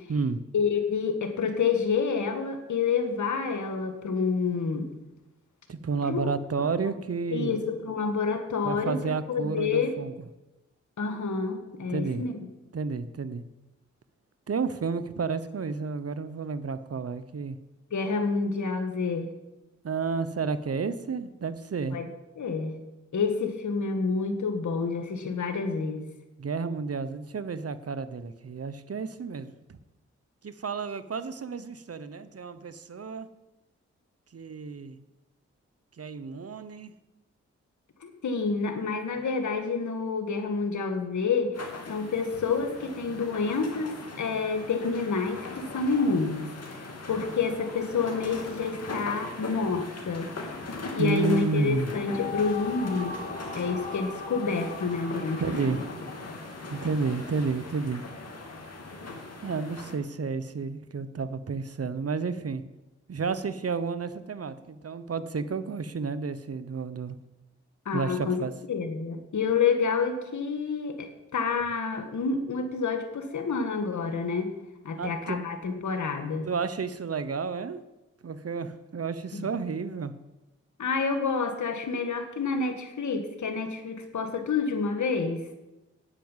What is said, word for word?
Hum. Ele é proteger ela e levar ela para um Tipo um laboratório que isso, para um vai laboratório fazer para a cura do poder. fungo. Aham, é esse Entendi, mesmo. entendi, entendi. Tem um filme que parece com isso, agora eu não vou lembrar qual é que. Guerra Mundial Z. Ah, será que é esse? Deve ser. Pode ser. Esse filme é muito bom, já assisti várias vezes. Guerra Mundial Z. Deixa eu ver se é a cara dele aqui. Acho que é esse mesmo. Que fala quase essa mesma história, né? Tem uma pessoa que, que é imune. Sim, na- mas na verdade no Guerra Mundial Z são pessoas que têm doenças é, terminais que são imunes, porque essa pessoa meio que já está morta. E aí não é Hum, interessante para os zumbis. É isso que é descoberto, né, durante o entendi, filme. entendi, entendi, entendi. Ah, não sei se é esse que eu tava pensando, mas enfim, já assisti algum nessa temática, então pode ser que eu goste, né, desse do, do Ah, Last com of Us. certeza. E o legal é que tá um, um episódio por semana agora, né? Até Ah, tu, acabar a tu temporada. acha isso legal, é? Porque eu, eu acho isso horrível. Ah, eu gosto, eu acho melhor que na Netflix, que a Netflix posta tudo de uma vez.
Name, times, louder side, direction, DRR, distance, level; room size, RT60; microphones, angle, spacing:
voice 1, 0.5-4.9 6.0-6.3 7.3-8.9 9.3-9.9 11.0-12.4 17.9-19.3 21.9-22.1 22.4-22.8 23.1-26.0 38.0-50.3 50.9-53.2 53.5-55.8 67.8-68.4 68.7-74.5 74.8-76.5 79.3-79.5 80.8-85.5, left 5 dB, 75° left, 7 dB, 1.8 m, -28 dB
voice 2, 5.7-7.5 8.6-10.1 11.9-12.2 12.7-13.4 14.5-17.6 19.8-22.0 26.4-29.5 30.4-33.3 34.3-35.0 36.0-36.9 51.0-51.9 55.4-55.8 56.7-58.0 59.4-62.6 63.1-67.2 67.9-68.5 75.0-75.4 76.4-77.8 78.2-80.1, right 5 dB, 50° right, 13 dB, 1.0 m, -31 dB
sound 1, 41.5-60.0, left 2 dB, 55° left, 2.7 m, -40 dB
sound 2, 51.9-57.1, left 3 dB, 30° left, 5.5 m, -40 dB
10.0 x 9.1 x 7.4 m, 1.0 s
cardioid pair, 45°, 30 cm